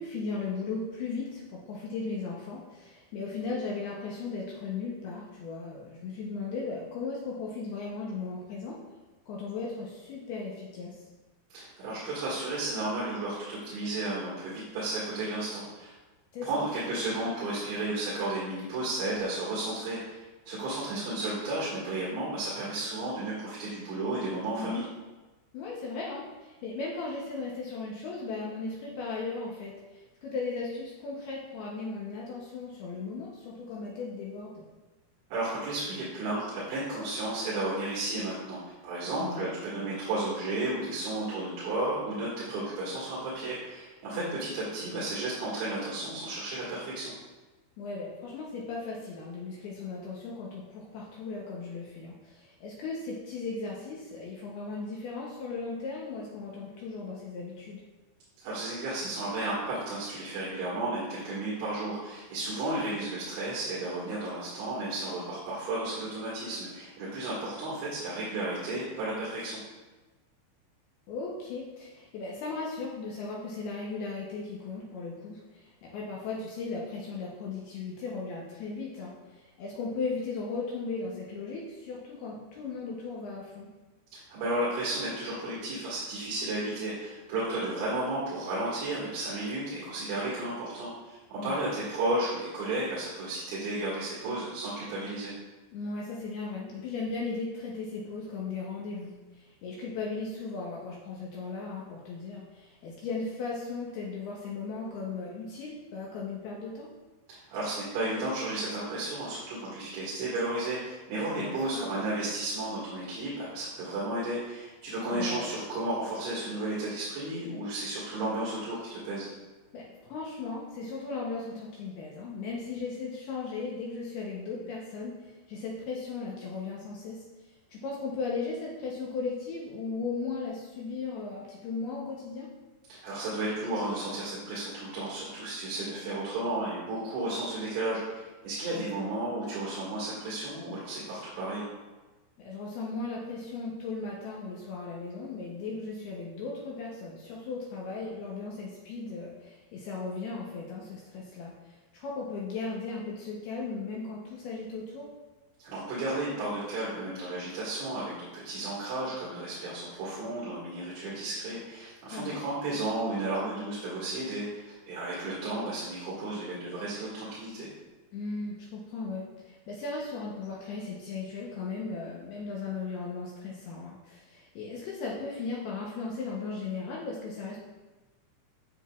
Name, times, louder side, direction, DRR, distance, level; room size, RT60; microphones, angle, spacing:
voice 1, 0.0-8.8 9.3-11.0 16.3-16.7 24.6-24.9 25.5-34.6 39.2-39.6 44.1-44.4 47.8-57.8 71.1-83.7 91.4-91.6 95.7-106.9 111.3-111.9 115.1-115.5 119.7-127.2 127.7-132.5 138.7-139.1 142.4-155.1 162.1-162.4 168.1-177.6, left 4 dB, 80° left, -3 dB, 2.3 m, -37 dB
voice 2, 11.5-15.9 16.4-24.8 35.3-47.1 58.4-69.6 84.1-95.3 107.3-119.3 132.9-141.7 155.6-167.7, right 2 dB, 75° right, -8 dB, 4.1 m, -33 dB
9.4 x 7.2 x 2.4 m, 1.2 s
omnidirectional pair, 5.6 m